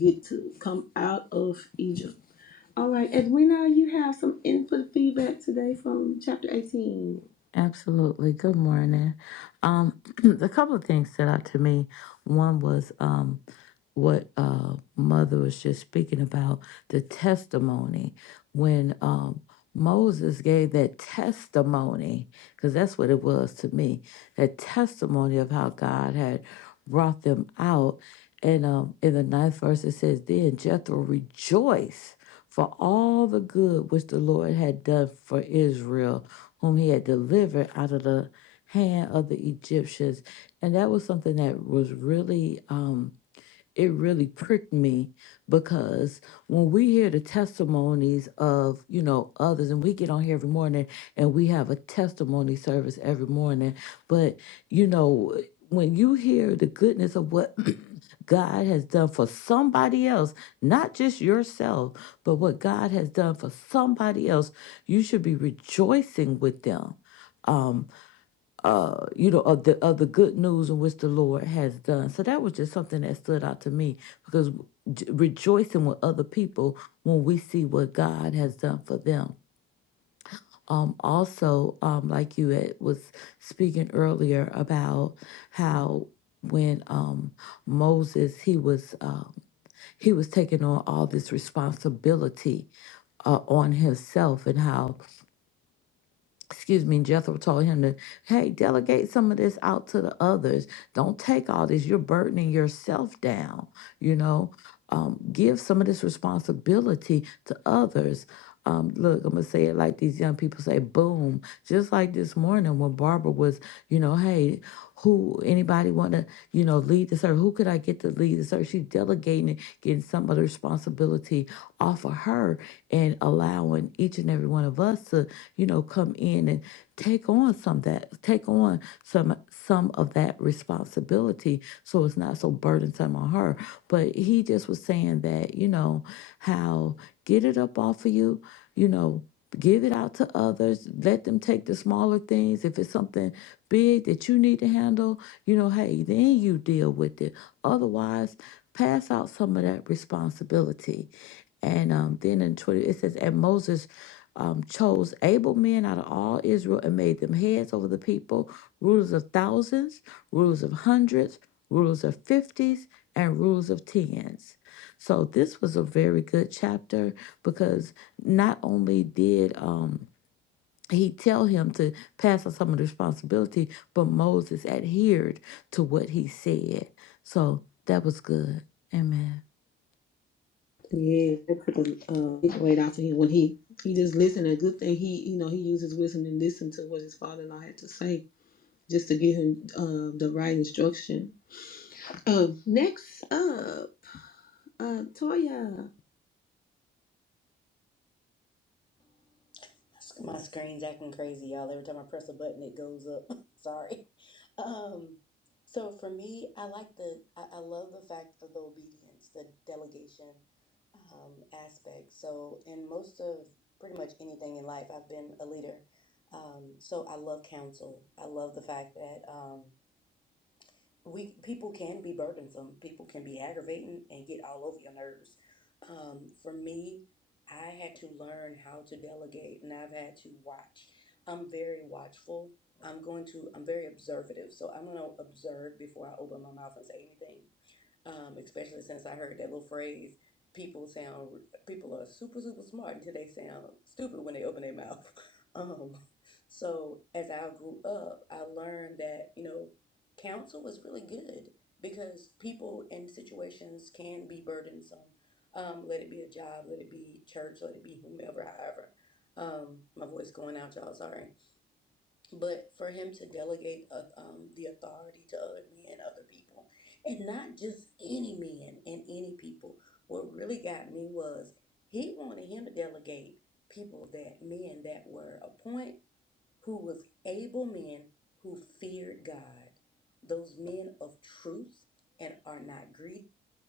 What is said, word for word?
get to come out of Egypt. All right, Edwina, you have some input feedback today from chapter eighteen. Absolutely. Good morning. Um, a couple of things stood out to me. One was um, what uh, Mother was just speaking about, the testimony. When um, Moses gave that testimony, because that's what it was to me, that testimony of how God had brought them out. And um, in the ninth verse, it says, then Jethro rejoiced for all the good which the Lord had done for Israel, whom he had delivered out of the hand of the Egyptians. And that was something that was really, um, it really pricked me, because when we hear the testimonies of, you know, others, and we get on here every morning and we have a testimony service every morning, but, you know, when you hear the goodness of what God has done for somebody else, not just yourself, but what God has done for somebody else, you should be rejoicing with them. Um, uh, you know, of the of the good news in which the Lord has done. So that was just something that stood out to me, because rejoicing with other people when we see what God has done for them. Um, also, um, like you had, was speaking earlier about how when um, Moses, he was um, he was taking on all this responsibility uh, on himself, and how, excuse me, Jethro told him to, hey, delegate some of this out to the others. Don't take all this. You're burdening yourself down, you know. Um, give some of this responsibility to others. Um, look, I'm going to say it like these young people say, boom. Just like this morning when Barbara was, you know, hey, who, anybody want to, you know, lead the service? Who could I get to lead the service? She's delegating it, getting some of the responsibility off of her, and allowing each and every one of us to, you know, come in and take on some of that, take on some some of that responsibility, so it's not so burdensome on her. But he just was saying that, you know, how get it up off of you, you know, give it out to others, let them take the smaller things. If it's something big that you need to handle, you know, hey, then you deal with it. Otherwise, pass out some of that responsibility. And um, then in twenty, it says, and Moses um, chose able men out of all Israel and made them heads over the people, rulers of thousands, rulers of hundreds, rulers of fifties, and rulers of tens. So this was a very good chapter, because not only did um, he tell him to pass on some of the responsibility, but Moses adhered to what he said. So that was good. Amen. Yeah, that put the uh, weight out to him when he he just listened. A good thing he you know he used his wisdom and listened to what his father-in-law had to say, just to give him uh, the right instruction. Uh, next up, uh, Toya. My screen's acting crazy, y'all. Every time I press a button, it goes up. Sorry. Um, so for me, I like the, I, I love the fact of the obedience, the delegation um, aspect. So in most of pretty much anything in life, I've been a leader. Um, so I love counsel. I love the fact that um, we people can be burdensome. People can be aggravating and get all over your nerves. Um, for me, I had to learn how to delegate, and I've had to watch. I'm very watchful. I'm going to, I'm very observative. So I'm going to observe before I open my mouth and say anything. Um, especially since I heard that little phrase, people sound, people are super, super smart until they sound stupid when they open their mouth. Um, so as I grew up, I learned that, you know, counsel was really good, because people in situations can be burdensome. Um, let it be a job, let it be church, let it be whomever, however. Um, my voice going out, y'all, sorry. But for him to delegate uh, um, the authority to other men, other people, and not just any men and any people, what really got me was he wanted him to delegate people, that men that were a point, who was able men who feared God, those men of truth and are not greedy,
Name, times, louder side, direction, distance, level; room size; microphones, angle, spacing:
voice 1, 0.0-7.2 180.9-188.2 188.9-195.9, left 7 dB, 45° left, 0.9 m, -27 dB
voice 2, 7.5-13.7 14.0-19.4 19.7-43.1 43.4-55.5 55.7-58.0 58.3-68.1 68.6-79.3 80.2-80.4 80.7-86.0 86.4-89.3 89.8-95.2 96.5-139.2 139.5-161.4 161.7-162.8 163.2-170.0 170.9-177.6 177.9-178.6 178.9-179.4, left 15 dB, 90° left, 0.5 m, -25 dB
voice 3, 199.5-205.2 205.7-210.4 210.9-213.5 213.8-216.0 216.3-219.7 220.6-220.7 221.0-227.0 227.5-232.5 232.8-240.1 240.5-249.7 250.2-251.5 251.8-255.1 255.5-261.5 262.3-271.5 271.9-273.3 273.7-275.9 276.6-278.1 278.4-279.7 280.2-281.8 282.2-283.2, left 3 dB, 25° left, 2.7 m, -42 dB
12.5 x 8.0 x 2.3 m
cardioid pair, 90°, 20 cm